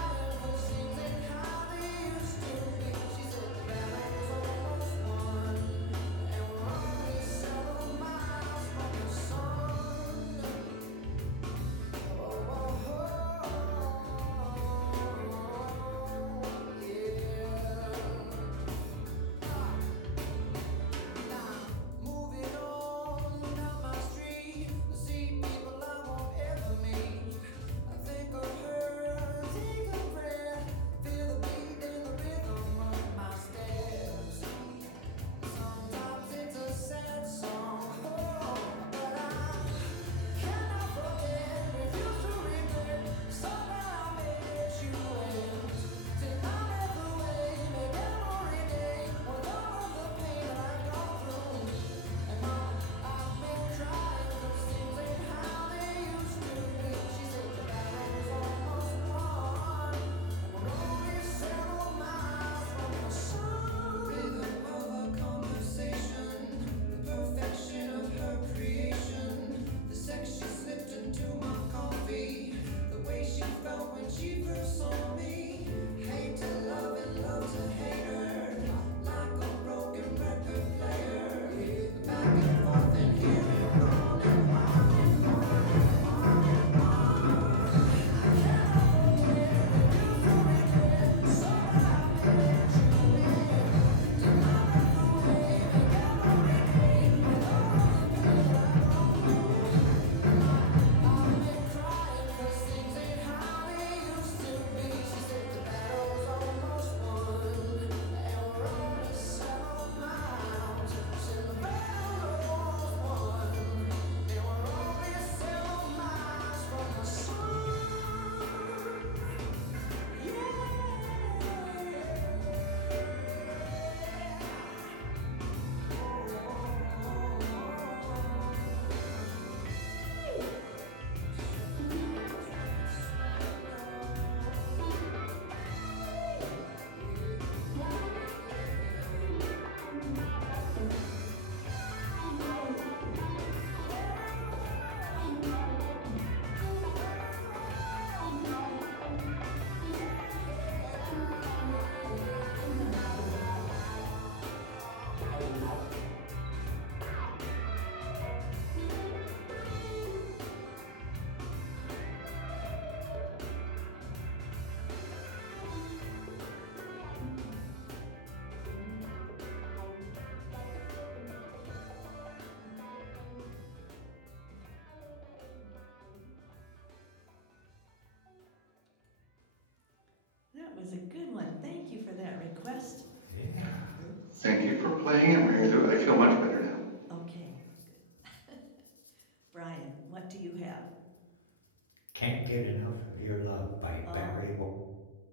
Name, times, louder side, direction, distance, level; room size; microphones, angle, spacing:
voice 1, 0.0-177.7 178.2-178.4 180.5-182.9 183.6-184.1 187.1-187.6 188.2-188.6 189.5-190.9 194.0-194.4, right 1 dB, 20° right, 0.6 m, -35 dB
sound 1, 82.0-101.4, left 1 dB, 80° right, 1.2 m, -25 dB
voice 2, 183.3-183.9 192.1-194.6, left 1 dB, 75° left, 0.3 m, -35 dB
voice 3, 184.4-186.8, right 1 dB, 65° right, 0.5 m, -25 dB
2.7 x 2.0 x 2.6 m
figure-of-eight pair, 90°, 0 cm